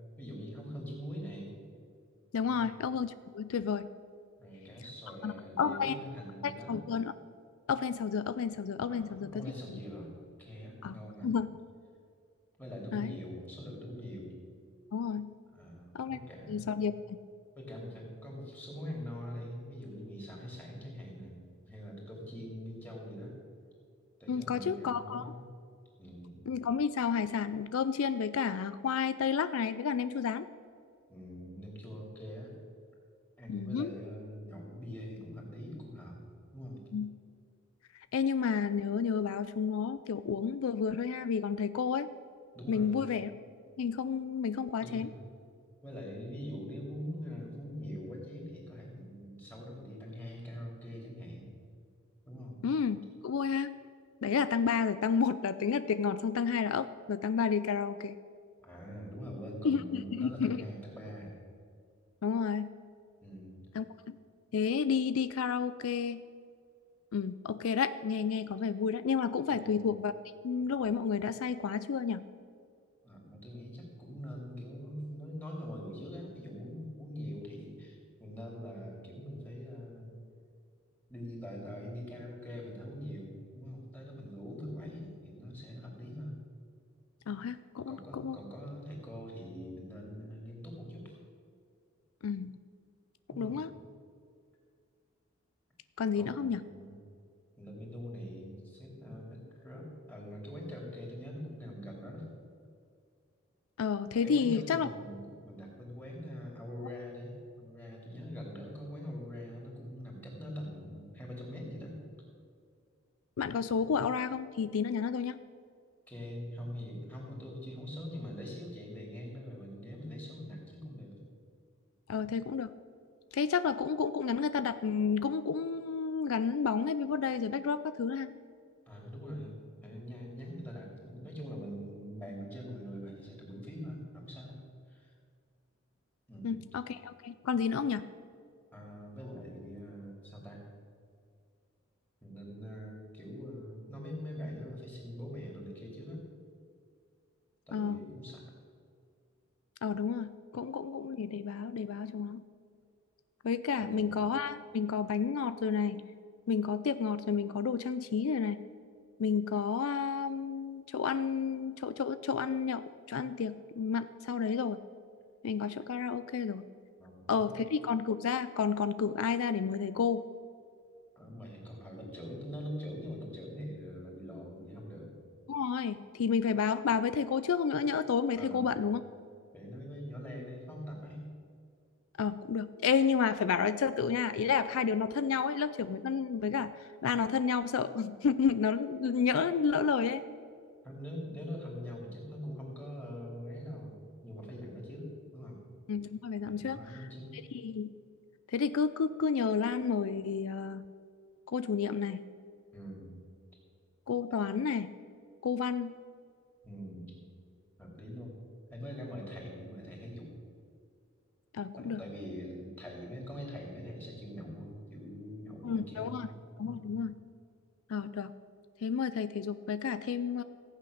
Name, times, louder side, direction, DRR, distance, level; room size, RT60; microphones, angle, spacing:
voice 1, 0.2-1.5 2.5-2.7 4.4-6.8 8.9-11.4 12.6-14.3 15.5-16.8 17.6-23.3 24.2-25.5 26.0-26.4 31.1-32.5 33.4-36.2 36.5-36.8 42.5-43.1 44.8-45.2 45.8-51.5 52.3-52.6 58.6-61.3 63.2-63.6 69.5-69.8 73.0-80.1 81.1-86.4 87.9-91.1 93.3-93.6 96.2-96.9 97.6-102.3 104.2-112.0 116.1-121.2 128.9-134.6 134.9-135.1 136.3-136.6 138.7-140.6 142.2-146.2 147.7-148.4 153.8-154.2 167.0-167.6 171.2-175.1 178.3-178.8 179.5-181.2 190.8-193.9 194.2-195.6 196.5-197.4 202.7-203.1 206.6-207.1 207.8-208.4 208.7-210.3 211.8-216.3 216.6-216.8, equal, 10° left, -2 dB, 3.1 m, -43 dB
voice 2, 2.3-3.9 5.2-5.9 6.4-7.1 7.7-9.5 10.8-11.0 11.2-11.6 12.9-13.2 14.9-15.3 15.9-16.2 16.5-17.2 24.3-25.2 26.5-30.4 33.5-33.9 36.9-37.1 38.1-42.1 42.7-43.3 43.8-45.1 52.6-53.7 54.2-58.2 59.6-60.6 62.2-62.7 63.7-64.2 64.5-66.2 67.1-70.1 70.4-72.2 87.3-88.4 92.2-92.6 93.4-93.7 96.0-96.6 103.8-104.9 113.4-115.4 122.1-122.7 123.3-128.3 136.4-138.1 147.7-148.0 149.8-152.4 153.4-156.0 156.5-158.6 159.2-164.8 165.4-166.7 167.3-170.2 175.5-179.0 182.2-186.7 187.0-190.2 195.9-196.8 197.6-197.9 198.5-200.8 201.5-202.2 204.1-204.9 205.4-205.9 211.5-212.0 215.6-216.3 216.6-217.2 217.9-218.3 218.8-220.4, left 6 dB, 75° left, 13 dB, 0.4 m, -31 dB
15.0 x 8.5 x 6.5 m, 2.2 s
head